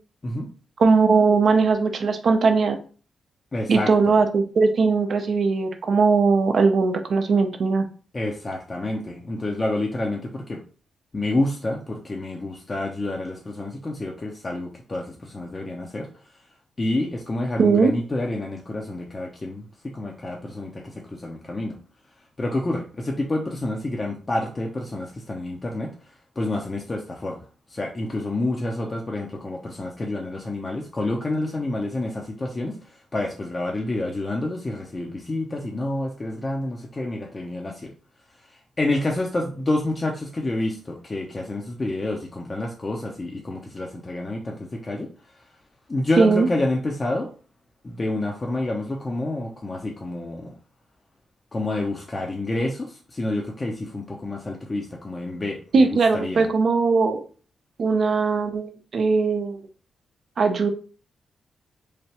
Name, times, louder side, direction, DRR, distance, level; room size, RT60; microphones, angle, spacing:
voice 1, 0.8-2.8 3.7-7.8 17.6-17.9 46.2-46.5 55.7-57.2 57.8-59.6 60.4-60.7, right 4 dB, 65° right, 6 dB, 0.5 m, -19 dB
voice 2, 3.5-4.1 8.1-10.6 11.1-16.1 16.8-21.8 22.4-37.9 38.5-45.1 45.4-45.5 45.9-47.3 47.8-50.5 51.5-56.4, left 2 dB, 35° left, 0 dB, 0.6 m, -28 dB
3.2 x 2.2 x 2.9 m, 0.38 s
supercardioid pair, 50°, 0 cm